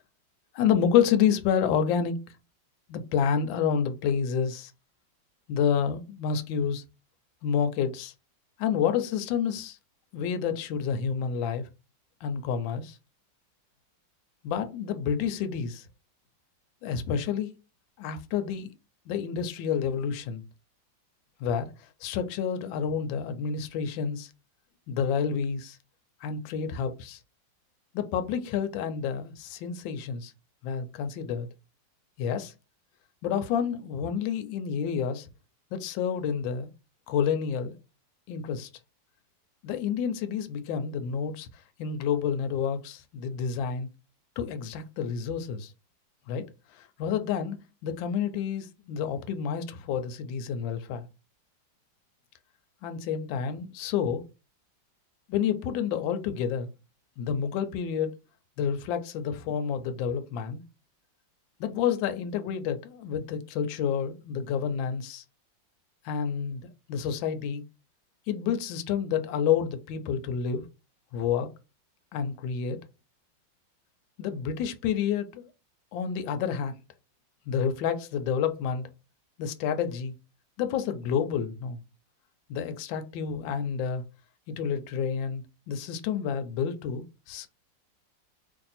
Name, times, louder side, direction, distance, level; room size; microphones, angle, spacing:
voice 1, 0.5-2.3 2.9-4.7 5.5-6.8 7.4-8.1 8.6-9.8 10.1-11.6 12.2-13.0 14.4-15.8 16.8-17.5 18.0-18.7 19.1-20.4 21.4-21.7 22.0-24.3 24.9-25.8 26.2-27.2 27.9-30.3 30.6-31.5 32.2-32.5 33.2-35.3 35.7-36.7 37.1-37.8 38.3-38.7 39.6-41.5 41.8-43.9 44.4-45.7 46.3-46.4 46.7-47.6 47.8-51.1 52.8-54.2 55.3-56.7 57.2-58.1 58.6-60.6 61.6-65.2 66.0-67.6 68.3-70.6 71.1-71.5 72.1-72.8 74.2-75.4 75.9-76.7 77.5-78.9 79.4-80.1 80.6-81.8 82.5-84.0 84.5-87.5, left 7 dB, 80° left, 1.3 m, -29 dB
3.0 x 2.6 x 4.0 m
omnidirectional pair, 2.0 m